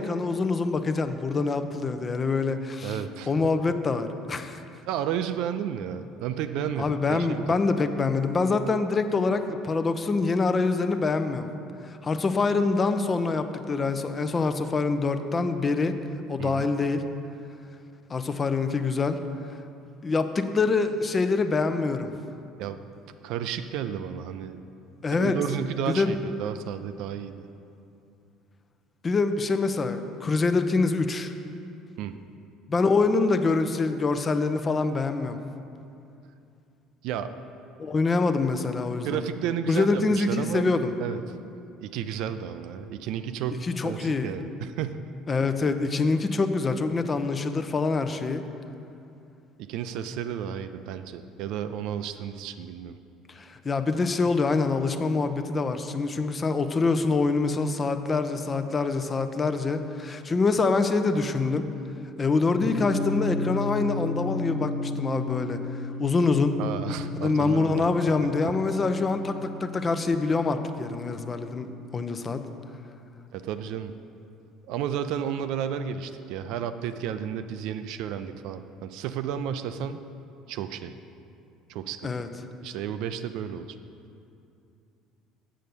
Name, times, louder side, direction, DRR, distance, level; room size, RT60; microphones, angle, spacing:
voice 1, 0.0-3.0 3.3-4.6 6.8-11.5 11.8-16.0 16.3-17.0 18.1-19.2 20.0-22.1 25.0-25.4 25.9-26.1 29.0-31.3 32.7-35.4 37.8-39.2 39.7-40.9 43.6-44.3 45.3-48.4 53.3-61.7 62.2-66.6 67.2-71.7 71.9-72.4 82.0-82.3, left 3 dB, 30° left, 8 dB, 0.6 m, -25 dB
voice 2, 2.8-3.6 4.9-7.4 16.4-16.7 22.6-22.9 23.2-24.6 25.1-27.4 32.0-32.1 37.0-37.3 38.9-40.7 41.0-41.2 41.8-45.0 49.6-53.0 66.6-68.0 73.3-73.9 74.7-80.0 80.5-80.9 81.7-82.3 82.6-83.8, right 9 dB, 60° right, 10 dB, 0.4 m, -32 dB
sound 1, 62.5-72.7, left 2 dB, 90° left, 1.1 m, -34 dB
7.6 x 6.5 x 6.9 m, 2.6 s
figure-of-eight pair, 60°, 0 cm